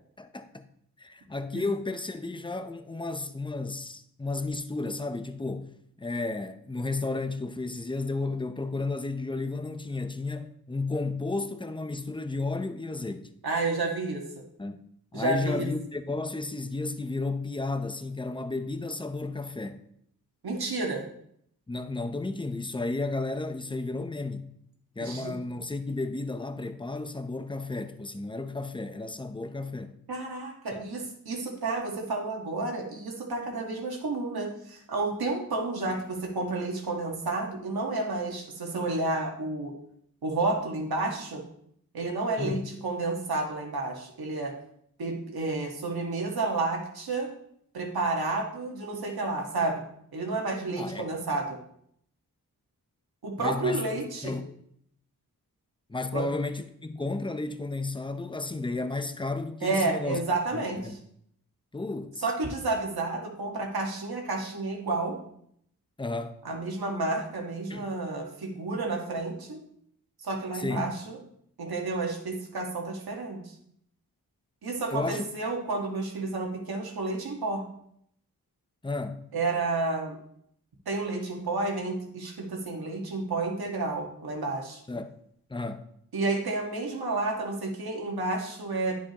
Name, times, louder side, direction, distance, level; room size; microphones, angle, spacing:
voice 1, 0.2-0.7 1.0-5.7 6.0-13.3 14.6-19.8 21.7-24.5 25.0-30.0 30.7-30.9 42.4-42.7 50.8-51.1 53.4-53.9 54.2-54.5 55.9-60.2 60.5-61.0 61.7-62.2 66.0-66.4 67.7-67.9 70.5-70.9 74.9-75.3 78.8-79.2 84.9-85.1 85.5-85.9, left 3 dB, 15° left, 0.6 m, -33 dB
voice 2, 13.4-14.2 15.1-15.7 20.4-21.0 25.0-25.3 30.1-39.7 40.2-41.4 41.9-44.5 45.0-47.3 47.7-49.8 50.1-51.6 53.2-54.3 56.1-56.3 59.6-60.9 62.2-65.2 66.4-69.6 70.2-71.2 71.6-73.5 74.6-77.6 79.3-80.2 80.8-84.8 86.1-89.0, right 3 dB, 75° right, 1.7 m, -30 dB
9.9 x 6.2 x 3.0 m
cardioid pair, 70°, 37 cm